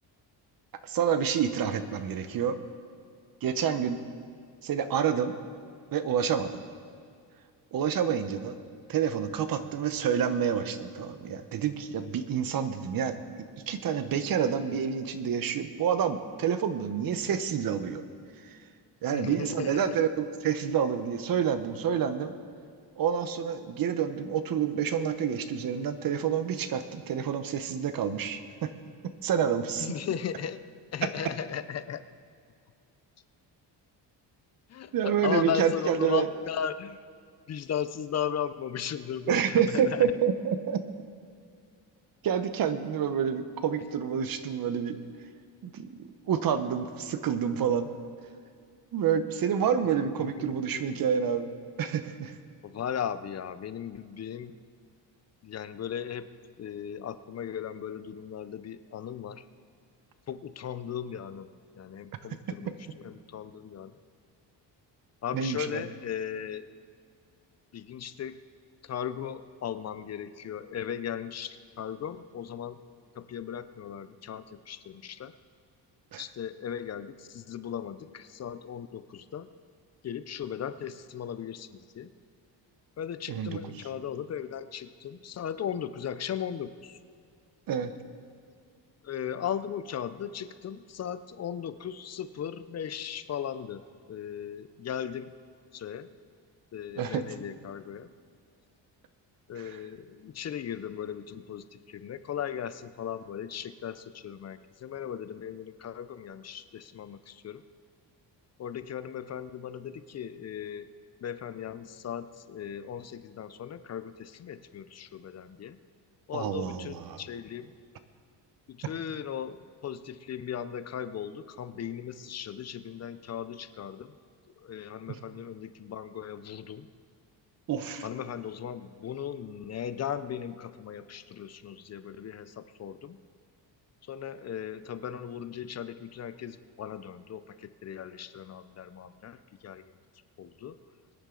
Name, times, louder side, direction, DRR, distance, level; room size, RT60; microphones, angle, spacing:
voice 1, 0.8-2.6 3.4-4.0 4.6-5.3 5.9-6.6 7.7-8.6 8.9-18.0 18.4-18.6 19.0-22.3 23.0-28.7 29.2-29.9 34.9-36.3 39.3-40.8 42.2-45.0 45.6-47.9 48.9-51.5 51.8-52.4 65.3-65.9 76.1-76.2 83.3-83.6 87.7-87.9 97.0-97.2 99.6-99.8 116.3-117.2 127.7-128.1, right 8 dB, 50° right, 11 dB, 0.9 m, -28 dB
voice 2, 19.1-19.9 29.8-30.6 30.9-32.0 34.7-37.0 37.5-40.0 50.2-50.5 50.7-50.8 52.6-54.5 55.4-56.3 56.6-59.4 60.3-61.5 61.8-63.9 65.2-66.7 67.7-68.4 68.8-72.8 73.2-75.3 76.2-79.5 80.0-82.1 83.0-87.0 89.0-95.3 95.7-96.1 96.7-98.1 99.5-107.6 108.6-110.9 111.2-115.8 116.3-117.7 118.7-124.1 124.6-126.9 128.0-133.2 134.1-139.9 140.4-140.8, left 8 dB, 40° left, 13 dB, 0.5 m, -37 dB
23.0 x 10.0 x 3.8 m, 2.3 s
cardioid pair, 150°, 43 cm